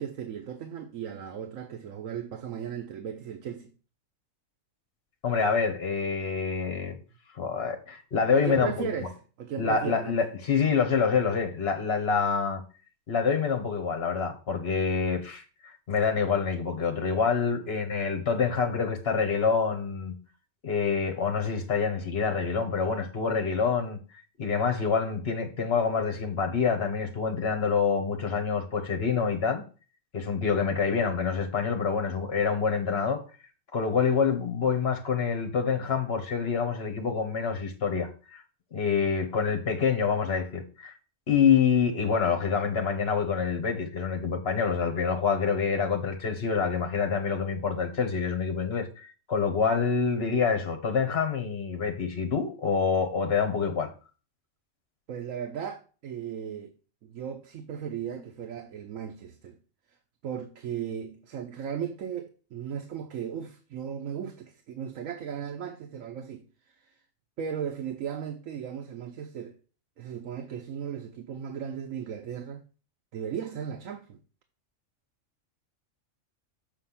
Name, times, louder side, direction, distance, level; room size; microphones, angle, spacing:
voice 1, 0.0-3.7 8.3-10.3 55.1-56.7 57.0-59.6 60.2-66.7 67.4-69.6 70.0-72.6 73.1-74.2, right 8 dB, 90° right, 1.2 m, -36 dB
voice 2, 5.2-7.0 7.3-8.9 9.6-12.6 13.1-20.1 20.6-24.0 24.4-29.6 30.1-33.2 33.7-38.4 38.7-40.9 41.3-53.9, left 6 dB, 50° left, 1.5 m, -26 dB
7.1 x 4.4 x 5.7 m
omnidirectional pair, 1.3 m